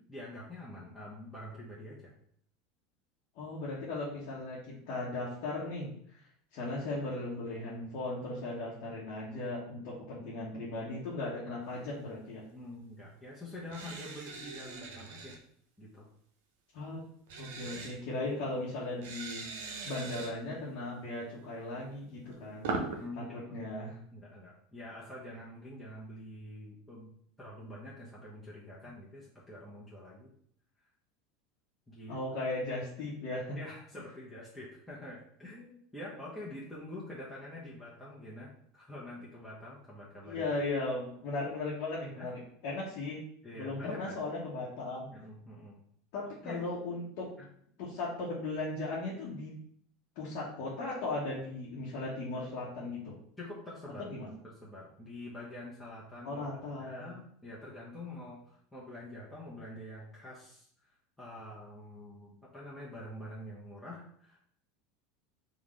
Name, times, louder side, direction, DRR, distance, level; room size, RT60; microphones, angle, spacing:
voice 1, 0.1-2.1 12.5-15.4 15.8-16.1 23.0-23.4 24.1-30.3 31.9-32.2 33.5-40.5 42.2-42.3 43.4-44.2 45.1-45.8 46.4-46.7 47.4-47.5 53.4-54.1 54.4-60.7 61.2-64.4, left 1 dB, 5° left, -7 dB, 1.1 m, -46 dB
voice 2, 3.3-6.2 6.5-12.4 16.7-17.0 17.4-19.5 19.8-22.7 23.1-24.0 32.1-33.6 40.2-43.2 43.5-45.1 46.1-47.3 47.8-49.6 50.1-53.1 54.0-54.3 56.2-57.1, left 2 dB, 55° left, -6 dB, 1.1 m, -37 dB
sound 1, 13.7-15.4 17.3-18.0 19.0-20.3 22.0-23.0, right 3 dB, 60° right, 0.7 m, -40 dB
5.1 x 2.5 x 3.2 m, 0.65 s
figure-of-eight pair, 75°, 0 cm